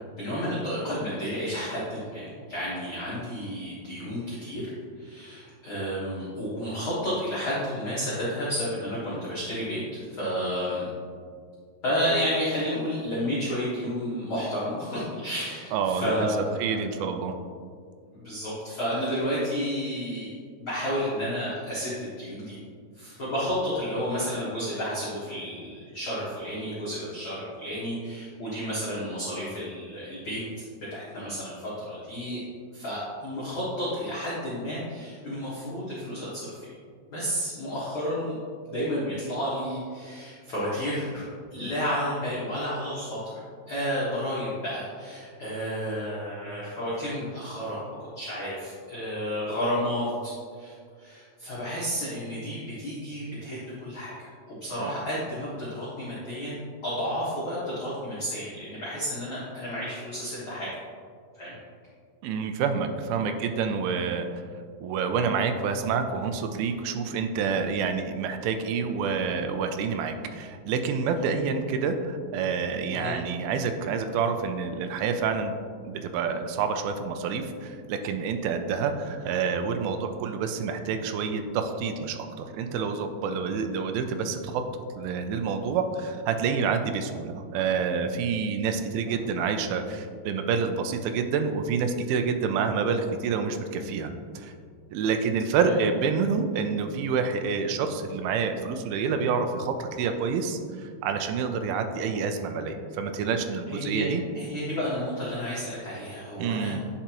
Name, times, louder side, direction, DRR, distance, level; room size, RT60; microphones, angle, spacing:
voice 1, 0.2-4.7 5.0-10.9 11.8-16.8 18.1-22.6 22.9-30.4 30.9-32.4 32.7-36.7 37.1-38.4 38.7-41.2 41.5-47.8 48.1-60.7 61.3-61.6 72.9-73.1 95.6-95.7 103.7-104.1 104.3-106.8, equal, 55° left, -10 dB, 1.4 m, -31 dB
voice 2, 15.7-16.3 16.6-17.4 54.8-54.9 62.2-64.4 64.8-75.5 75.8-84.6 85.0-94.5 94.9-104.2 106.4-106.8, right 5 dB, 80° right, 7 dB, 2.3 m, -28 dB
10.0 x 5.1 x 2.9 m, 2.1 s
omnidirectional pair, 4.5 m